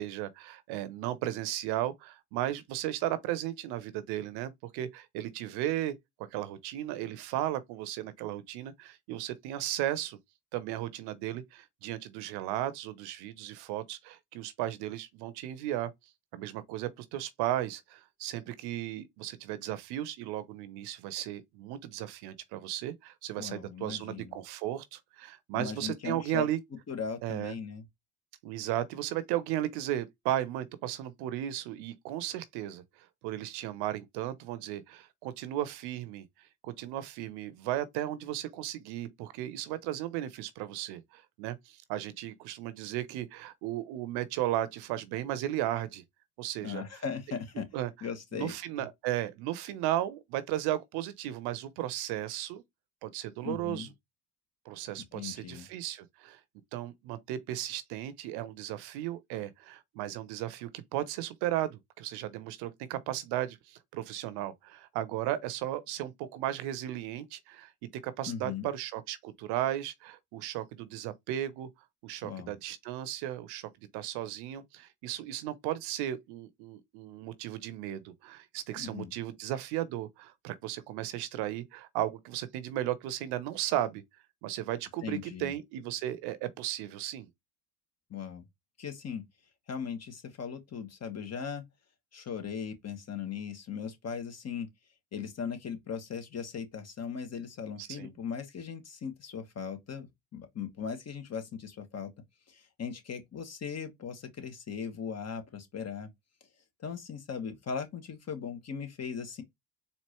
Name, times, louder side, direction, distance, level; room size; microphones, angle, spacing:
voice 1, 0.0-5.9 6.3-10.2 10.5-15.9 16.3-26.6 27.2-27.6 28.4-32.8 33.2-36.3 36.6-46.0 46.4-46.8 47.7-47.9 48.3-52.6 53.0-53.9 54.7-56.4 56.7-67.7 68.0-71.7 72.0-84.0 84.4-87.3 97.8-98.1, right 13 dB, 75° right, 0.8 m, -35 dB
voice 2, 23.4-24.4 25.5-26.5 26.9-27.8 46.6-47.7 48.0-48.9 53.4-53.9 55.0-55.7 68.3-68.7 72.2-72.5 78.8-79.1 85.0-85.5 88.1-88.4 88.8-89.2 89.7-91.6 92.1-94.7 95.1-102.1 102.5-106.1 106.8-109.4, left 6 dB, 40° left, 1.5 m, -38 dB
4.4 x 2.7 x 3.0 m
supercardioid pair, 70°, 40 cm